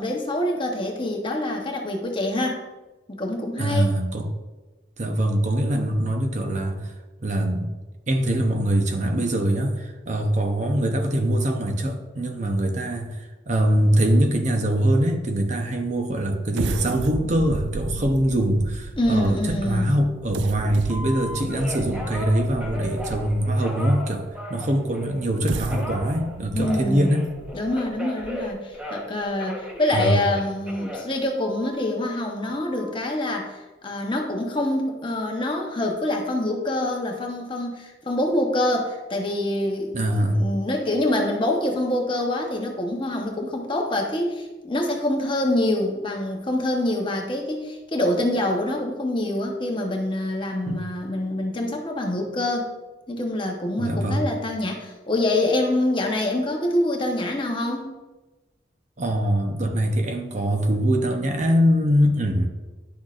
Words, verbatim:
đến xấu đến cơ thể thì đó là cái đặc biệt của chị ha, cũng cũng hay. À, có, dạ vâng, có nghĩa là nó, nó như kiểu là là em thấy là mọi người chẳng hạn bây giờ nhá, ờ, có người ta có thể mua rau ngoài chợ, nhưng mà người ta ờm, thấy những cái nhà giàu hơn ấy thì người ta hay mua gọi là cái gì rau hữu cơ à, kiểu không dùng Ừ, ờ, chất ừ. hóa học ở ngoài. Thì bây giờ chị đang sử dụng cái đấy vào để trồng hoa hồng đúng không, kiểu nó không có những nhiều chất hóa học quá ấy, ờ, kiểu thiên nhiên ấy. Đúng rồi, đúng rồi, đúng rồi. Thật, ờ, với lại Vâng. ờ, suy cho cùng á thì hoa hồng nó được cái là ờ, nó cũng không ờ, nó hợp với lại phân hữu cơ hơn là phân phân phân bón vô cơ. Tại vì À, nó kiểu như mà mình bón nhiều phân vô cơ quá thì nó cũng hoa hồng nó cũng không tốt, và cái nó sẽ không thơm nhiều bằng không thơm nhiều, và cái cái cái độ tinh dầu của nó cũng không nhiều á, khi mà mình ờ, làm ờ, mình mình chăm sóc nó bằng hữu cơ. Nói chung là cũng dạ cũng khá là vâng. tao nhã. Ủa vậy em dạo này em có cái thú vui tao nhã nào không? Ờ, đợt này thì em có thú vui tao nhã. ừm,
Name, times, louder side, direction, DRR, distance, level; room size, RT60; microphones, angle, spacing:
voice 1, 0.0-2.6 3.1-3.9 19.0-20.0 26.5-27.1 27.5-52.7 53.1-57.9, left 1 dB, 25° left, 1 dB, 1.0 m, -25 dB
voice 2, 3.6-4.3 5.0-6.9 7.2-7.7 8.1-13.2 13.5-27.3 29.9-30.2 39.9-40.4 50.7-50.8 53.8-54.2 59.0-62.5, right 1 dB, 40° right, 4 dB, 0.7 m, -23 dB
sound 1, 16.5-23.7 24.3-24.4 25.2-28.8 29.2-29.3 29.8-30.0, right 4 dB, 75° right, 0.4 m, -34 dB
Telephone, 20.9-25.2 25.7-29.1 29.4-31.9 32.4-32.9, equal, 5° right, 1.0 m, -36 dB
10.5 x 6.3 x 2.5 m, 1.1 s
head